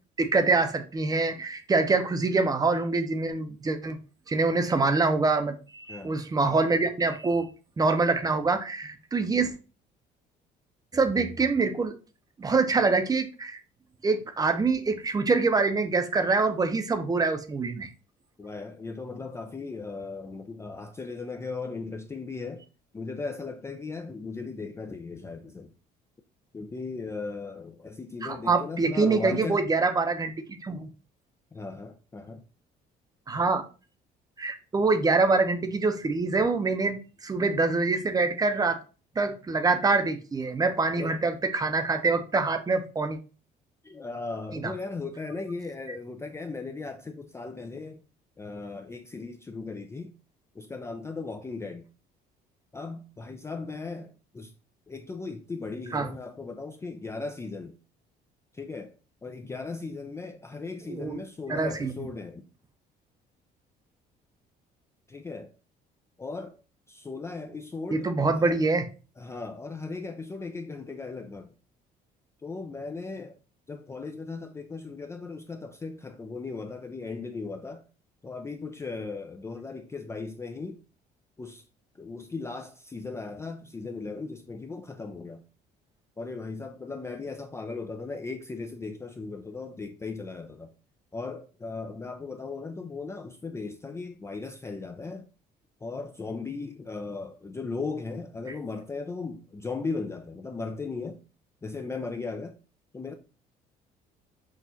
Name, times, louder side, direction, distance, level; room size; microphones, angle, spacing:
voice 1, 0.2-4.0 4.3-7.5 7.8-9.5 10.9-11.9 12.4-13.6 14.0-17.9 28.2-30.3 30.6-30.9 33.3-33.7 34.4-38.8 39.2-43.2 44.5-44.7 55.9-56.1 60.9-61.2 61.5-61.9 67.9-68.9, right 3 dB, 20° right, 0.6 m, -25 dB
voice 2, 5.9-6.2 18.4-22.7 22.9-25.7 26.5-29.6 31.5-32.4 35.6-35.7 40.9-41.2 43.8-48.0 48.4-50.1 50.5-51.9 52.7-54.5 54.9-57.8 58.5-59.0 59.2-62.4 65.1-65.5 66.2-66.6 66.9-68.6 69.2-71.5 72.4-73.3 73.7-77.9 78.2-80.8 81.4-81.6 82.0-85.4 86.2-90.7 91.1-95.3 95.8-101.2 101.6-102.6 102.9-103.1, left 4 dB, 15° left, 0.4 m, -37 dB
6.2 x 2.4 x 2.7 m
cardioid pair, 110°, 17 cm